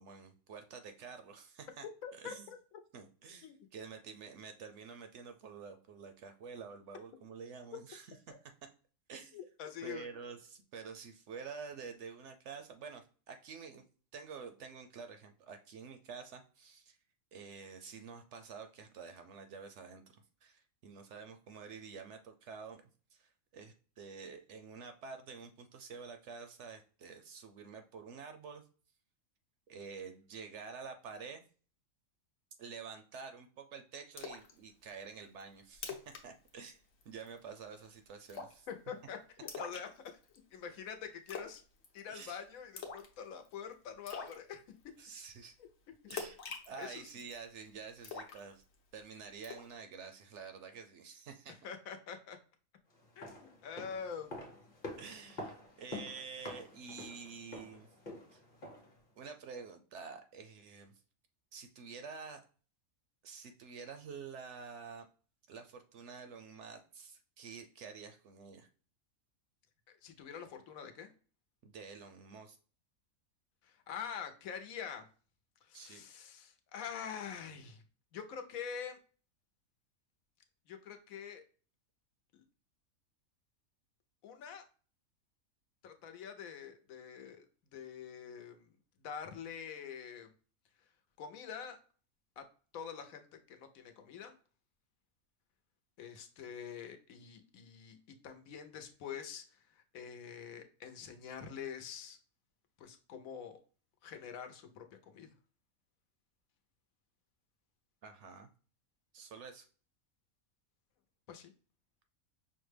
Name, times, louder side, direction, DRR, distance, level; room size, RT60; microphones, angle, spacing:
voice 1, 0.0-1.9 2.1-2.5 2.9-8.2 9.1-9.4 9.8-13.8 14.1-17.0 17.3-22.8 23.1-28.6 29.7-31.4 32.6-36.0 36.2-38.7 42.1-42.4 45.0-45.6 46.1-46.4 46.7-48.6 48.9-51.6 55.0-57.9 58.3-58.4 59.2-60.9 61.5-62.4 63.2-65.1 65.5-68.7 71.6-72.6 75.7-76.0 108.0-108.5 109.1-109.7, right 5 dB, 65° right, 7 dB, 0.8 m, -49 dB
voice 2, 1.8-2.3 3.4-3.6 9.3-10.1 38.7-40.2 40.5-41.6 41.9-44.6 46.0-46.2 46.8-47.1 51.6-52.4 53.2-53.3 53.6-54.4 69.9-71.1 73.6-75.0 75.7-77.8 78.1-79.0 80.7-81.4 82.3-82.4 84.2-84.6 85.8-87.5 87.7-88.7 89.0-90.3 91.2-91.8 92.4-92.5 92.7-94.3 96.0-99.4 99.8-102.2 102.8-103.6 104.0-105.3 111.3-111.5, left 7 dB, 75° left, 7 dB, 1.1 m, -45 dB
Splash splatter, 34.2-34.5 34.9-35.0 35.4-35.5 35.7-36.2 36.5-36.7 37.0-37.4 38.3-38.7 39.5-40.4 41.3-41.6 41.8-42.2 42.8-43.1 43.5-43.6 44.1-44.4 46.1-47.4 48.0-49.0 49.4-49.7, left 5 dB, 55° left, 1.0 m, -44 dB
sound 1, 53.0-59.0 59.3-59.4, left 1 dB, 35° left, 1.0 m, -48 dB
5.6 x 2.1 x 3.2 m, 0.39 s
omnidirectional pair, 1.5 m